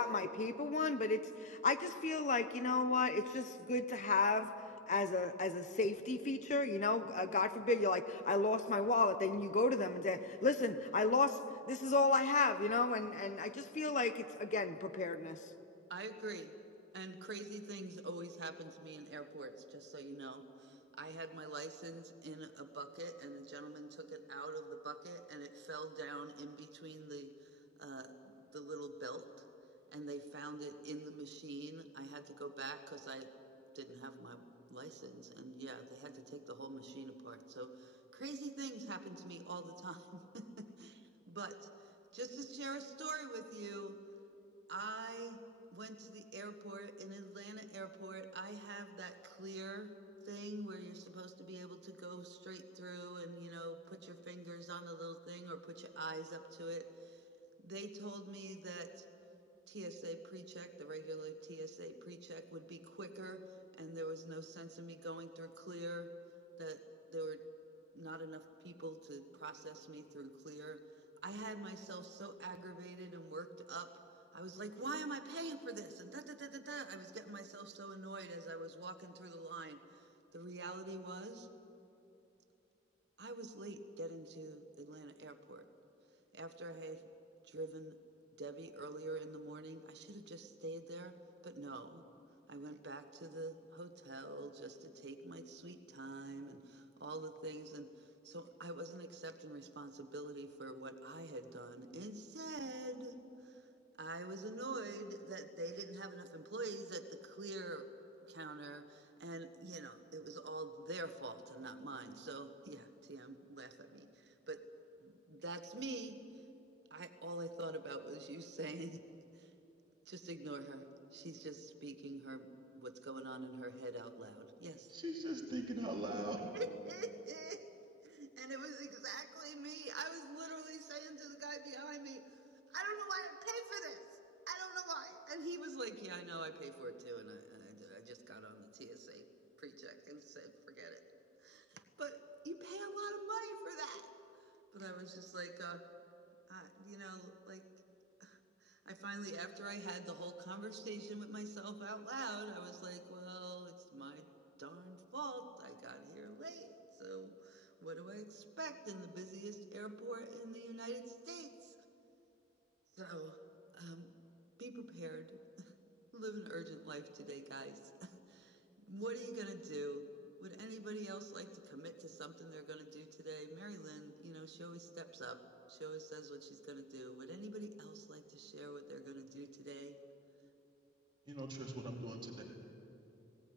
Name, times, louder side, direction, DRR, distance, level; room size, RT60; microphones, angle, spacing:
voice 1, 0.0-4.5 4.9-11.4 11.7-15.4, left 3 dB, 40° left, 11 dB, 0.8 m, -33 dB
voice 2, 15.9-16.5 16.9-29.4 29.9-33.3 33.7-44.0 44.7-45.4 45.7-49.9 50.2-57.2 57.6-59.1 59.7-66.1 66.6-66.8 67.1-67.4 67.9-70.8 71.2-73.9 74.3-81.5 83.2-85.7 86.3-87.0 87.4-88.0 88.4-91.1 91.4-92.0 92.5-103.2 103.4-103.7 104.0-107.9 108.3-114.6 115.0-116.2 116.9-119.0 119.3-119.5 120.0-122.5 122.8-124.9 126.5-127.6 128.0-132.4 132.7-134.0 134.5-139.3 139.6-141.0 141.4-142.2 142.4-144.1 144.4-145.9 146.5-147.6 148.2-154.3 154.6-161.7 162.9-163.4 163.7-164.1 164.6-165.7 166.1-170.1 170.4-175.4 175.7-179.9, right 2 dB, 65° right, 9 dB, 1.4 m, -46 dB
voice 3, 124.9-126.5 181.3-182.4, right 1 dB, 25° right, 0 dB, 2.7 m, -41 dB
18.5 x 18.0 x 9.8 m, 2.9 s
head